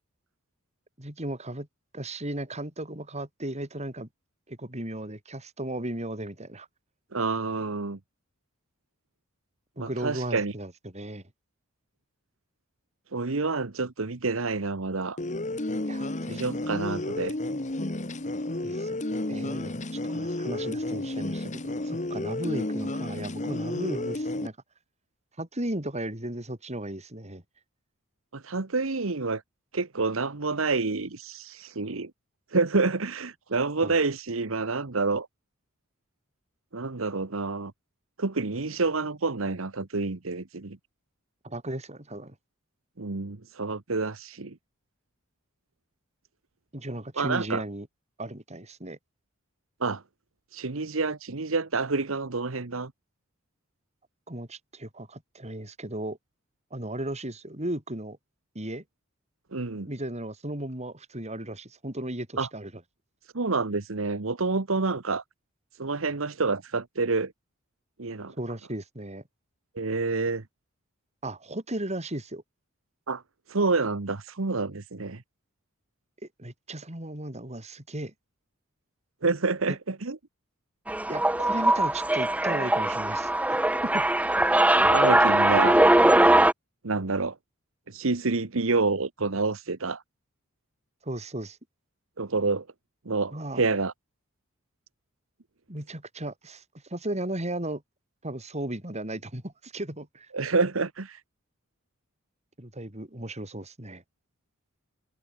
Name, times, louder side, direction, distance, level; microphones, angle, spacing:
voice 1, 1.0-1.7 1.9-4.1 4.5-6.7 9.8-11.2 15.8-16.6 18.6-19.0 19.3-24.6 25.4-27.4 33.8-34.0 41.4-42.3 46.7-47.9 48.2-49.0 54.3-56.2 56.7-58.2 58.5-58.8 59.9-62.8 68.4-69.2 71.2-72.4 76.2-78.1 79.7-79.8 81.1-83.6 83.9-84.0 91.0-91.6 93.3-93.6 95.7-96.6 96.9-97.8 98.2-100.3 102.6-104.0, right 1 dB, 30° right, 4.7 m, -35 dB
voice 2, 7.1-8.0 9.8-10.5 13.1-15.2 16.3-17.3 28.3-29.4 29.7-32.1 32.5-35.3 36.7-37.7 38.2-40.8 43.0-44.5 47.2-47.6 49.8-50.0 50.5-52.9 59.5-59.9 62.4-62.5 63.3-65.2 65.8-67.3 68.0-68.3 69.8-70.4 73.1-73.2 73.5-75.2 79.2-80.2 84.8-85.8 86.8-87.3 87.9-90.0 92.2-92.6 93.1-93.9 100.3-101.2, right 3 dB, 70° right, 1.2 m, -28 dB
sound 1, 15.2-24.5, left 1 dB, 35° left, 1.5 m, -32 dB
sound 2, 80.9-86.5, right 1 dB, 5° right, 0.9 m, -21 dB
head